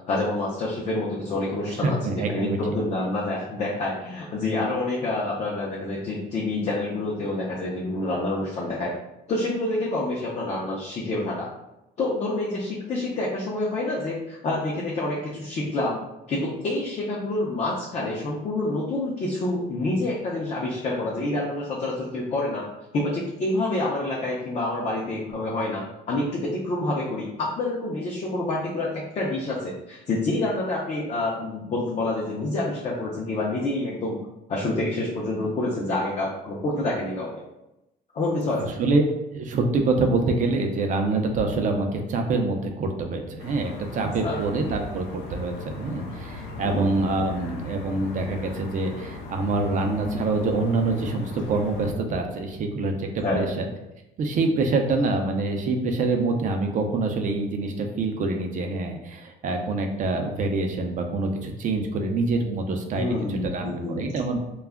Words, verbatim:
আ যেমন মাস্টার শেফের মতো কিছু অনেক অনুষ্ঠান আছে যেখানে একদমই নিত্য ঠিক। নতুন রান্না দেখ দেখায়। জি, আরো অনেক আ আপনার দেখা যায় টি টিভি চ্যানেলগুলোতেও দেখা যায় যে বিভিন্ন রান্নার অনুষ্ঠান দেখায়। তো সেগুলো দেখে কম বেশি আপনার রান্না শিখে ওঠাটা। তো ধরুন এই যে শিখতে, শিখতে একটা সময় হয় না যে আ দেখে, দেখে অনেক কিছু শিখলাম। কিন্তু এই শেখাগুলোর মাঝখানে সম্পূর্ণ নতুন কিছু নিজে একটা জিনিস আবিষ্কার করা যে এই রান্নাটা সচরাচর কেউ করে না। কিংবা ঠিক এভাবে আমার এলাকায় কিংবা আমার বাড়িতে এভাবে হয় না। আমি একটু ব্যতিক্রমভাবে করি। আপনার এরকম নিজস্ব কোনো পার্টিকুলার একটা ডিশ আছে? যে যেই রান্নাটা আপনি আ বলতে বলা যায় যে নিজে আবিষ্কার করেছেন কিংবা নিজেই একদম আ শুরু থেকে শেষ পর্যন্ত করেছেন যে আগে কাউ কখনো করতে দেখেননি কাউকে। এমন কিছু আছে? আসলে সত্যি কথা বলতে গেলে যে রান্নাটা তো আসলে আমাকে চাপের মধ্যে করতে হয়েছে। হ্যাঁ? একটা চাপে আচ্ছা। পড়ে তারপরে করতে হয়েছে। হ্যাঁ? এবং হুম, আম এবং দেখা গেছে যে আমার রান্না ছাড়াও যে অন্যান্য যে সমস্ত কর্মব্যস্ততা আছে সেগুলোর যে একটা হ্যাঁ, প্রেশার। তো সেই প্রেশারটা না মানে সেই প্রেশারের মধ্যে আমি কখনো আসলে এই জিনিসটা ফিল করিনি যে হ্যাঁ, অ্যা কোন একটা ভেরিয়েশন বা কোন কিছু চেঞ্জ করে নিজের মতো স্টাইলে হুম, কিছু একটা হুম, রান্না হুম, করা। এটা আমার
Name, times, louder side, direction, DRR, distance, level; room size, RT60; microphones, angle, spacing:
voice 1, 0.1-8.9 9.3-11.5 12.0-16.0 16.3-22.6 22.9-34.2 34.5-37.4 38.1-38.7 44.0-44.4 46.6-46.8 53.2-53.6 62.9-64.0, left 2 dB, 40° left, -5 dB, 0.6 m, -27 dB
voice 2, 1.8-2.6 38.6-39.0 39.3-53.6 54.2-64.4, right 3 dB, 50° right, 3 dB, 0.5 m, -26 dB
sound 1, 43.4-51.9, left 2 dB, 85° left, 0.5 m, -38 dB
2.3 x 2.1 x 3.5 m, 0.92 s
cardioid pair, 110°, 17 cm